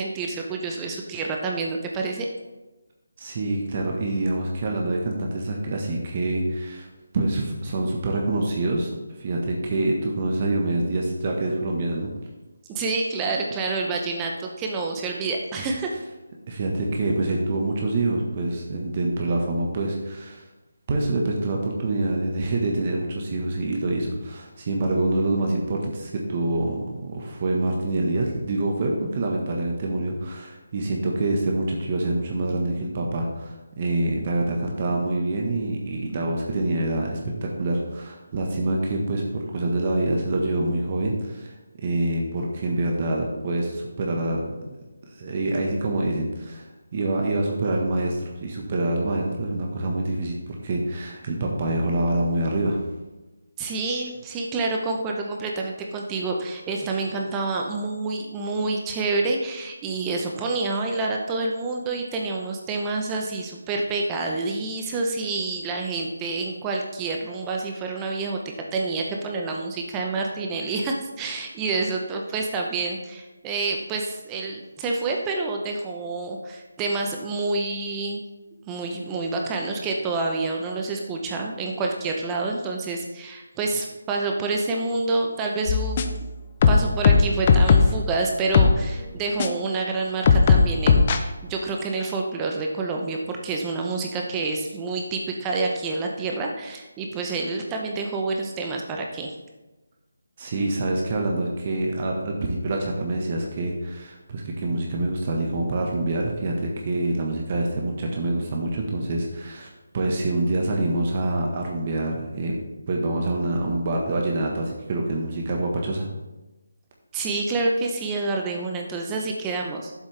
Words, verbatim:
sentirse orgulloso de su tierra también, ¿no te parece? Sí, claro, y digamos que hablando de cantantes ac- así que pues son súper reconocidos, fíjate que tú conoces a Diomedes Díaz, ya que es colombiano, ¿no? Sí, claro, claro, el vallenato que no se olvida. Fíjate que pues él tuvo muchos hijos, pues dentro de la fama pues, pues se le presentó la oportunidad de, de- de tener muchos hijos y, y lo hizo. Sin embargo, uno de los más importantes que tuvo fue Martín Elías, digo fue porque lamentablemente murió y siento que este muchacho iba a ser mucho más grande que el papá. Eh, la verdad cantaba muy bien y, y la voz que tenía era espectacular. Lástima que pues por cosas de la vida se lo llevó muy joven, eh, porque en verdad puedes superar a, eh, ahí sí como dicen, iba, iba a superar al maestro y superar al maestro es una cosa muy difícil porque el papá dejó la vara muy arriba. Sí, sí, claro, concuerdo completamente contigo. Él también cantaba muy, muy chévere y eso ponía a bailar a todo el mundo y tenía unos temas así súper pegadizos y la gente en cualquier rumba, si fuera una viejoteca, tenía que poner la música de Martín Elías y de eso to- pues también, eh, pues él se fue, pero dejó temas muy, muy, muy bacanos que todavía uno los escucha en cualquier lado, entonces pues pasó por ese mundo, tal vez su paso por aquí fue tan fugaz, pero dejó una gran marca también en, yo creo que en el folclore de Colombia, porque es una música que es muy típica de aquí en la tierra, y pues él también dejó buenos temas para aquí. Sí, sabes que hablando de que a- al principio de la charla me decías que pues que qué música me gustaba así como para rumbear, fíjate que la música de este muchacho me gusta mucho, entonces pues si un día salimos a, a rumbear, eh, pues vamos a, una- a un bar de vallenato, así que creo que es música guapachosa. Sí, claro que sí, Eduardo, de una, entonces así quedamos.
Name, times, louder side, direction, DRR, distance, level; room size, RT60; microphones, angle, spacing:
voice 1, 0.0-2.3 12.7-15.9 53.6-68.4 68.7-78.2 78.7-86.0 86.7-99.3 117.1-119.9, right 3 dB, 15° right, 1 dB, 0.8 m, -28 dB
voice 2, 3.2-6.9 7.1-8.9 9.2-12.1 16.5-20.4 20.9-41.5 41.8-44.8 45.1-46.6 46.9-52.8 100.4-109.7 109.9-112.6 112.9-116.1, right 2 dB, 35° right, 0 dB, 1.3 m, -26 dB
sound 1, 85.7-86.2 86.6-88.0 88.5-88.8 89.4-89.5 90.3-91.2, left 5 dB, 30° left, 0.6 m, -17 dB
10.5 x 7.4 x 3.4 m, 1.1 s
figure-of-eight pair, 160°, 0 cm